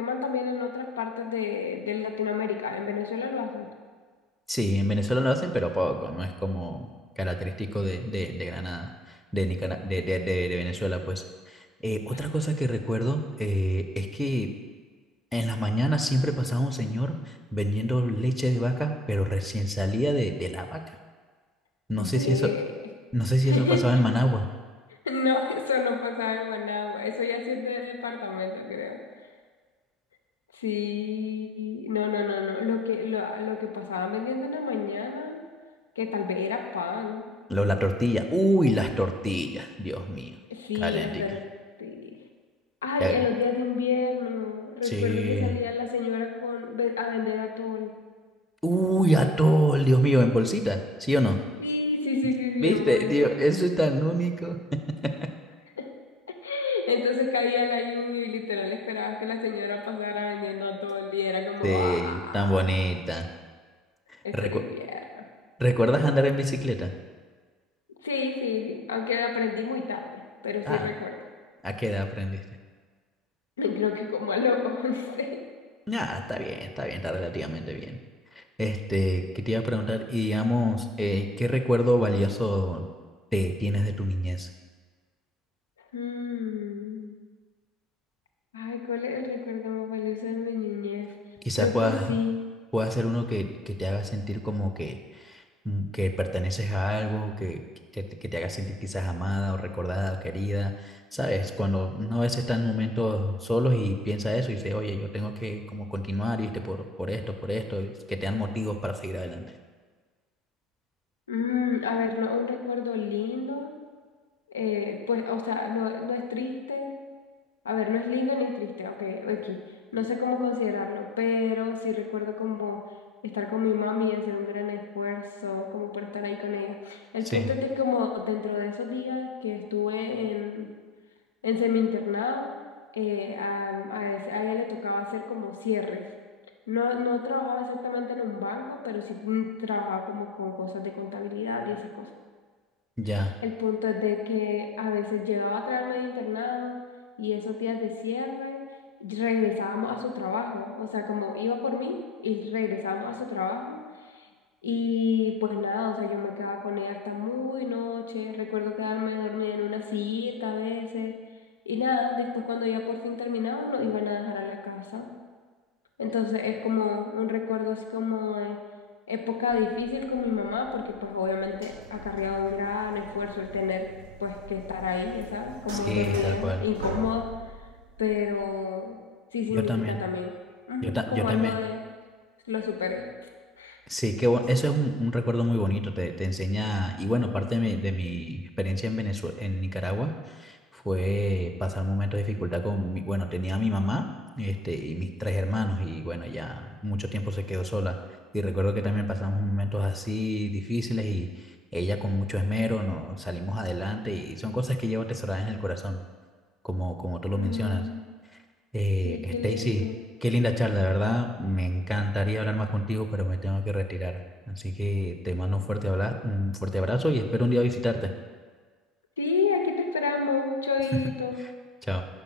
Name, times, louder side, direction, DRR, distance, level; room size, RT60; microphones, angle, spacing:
voice 1, 0.0-3.7 12.1-12.3 22.0-22.7 23.4-23.8 25.0-29.0 30.5-35.4 36.0-37.2 40.5-41.4 41.8-42.1 42.8-47.9 51.6-53.3 55.8-55.9 56.4-62.5 64.2-65.2 68.0-71.1 73.6-75.4 85.9-87.2 88.5-91.1 91.5-92.4 111.3-113.7 114.5-116.9 117.6-119.6 119.9-122.8 123.3-130.7 131.4-132.5 132.9-136.1 136.7-142.1 143.1-146.8 147.2-148.6 149.0-152.0 152.2-153.8 154.6-161.1 161.7-165.1 166.0-168.6 169.1-173.8 174.2-177.2 178.0-179.0 179.3-180.3 180.7-181.8 182.5-183.0 183.6-183.8 207.3-208.0 209.0-209.9 219.2-221.4, left 6 dB, 85° left, 5 dB, 0.5 m, -29 dB
voice 2, 4.5-8.9 9.3-14.5 15.3-20.8 21.9-22.5 23.1-24.5 37.5-40.4 40.7-41.2 43.0-43.2 44.8-45.5 48.6-51.4 52.6-55.3 61.6-63.3 64.3-64.6 65.6-66.9 70.7-70.9 71.6-72.4 75.9-78.0 78.4-82.9 83.3-84.5 91.4-92.1 92.7-97.6 97.9-109.4 127.3-127.5 143.0-143.3 175.9-176.6 179.5-180.0 180.8-181.6 183.9-194.0 194.4-198.0 198.3-206.0 206.6-207.8 208.7-209.8 210.2-214.2 214.5-218.1 221.9-222.0, equal, 5° left, 3 dB, 0.7 m, -27 dB
sound 1, 169.5-178.5, right 3 dB, 75° right, 0.6 m, -42 dB
5.5 x 4.7 x 5.6 m, 1.5 s
hypercardioid pair, 65°, 0 cm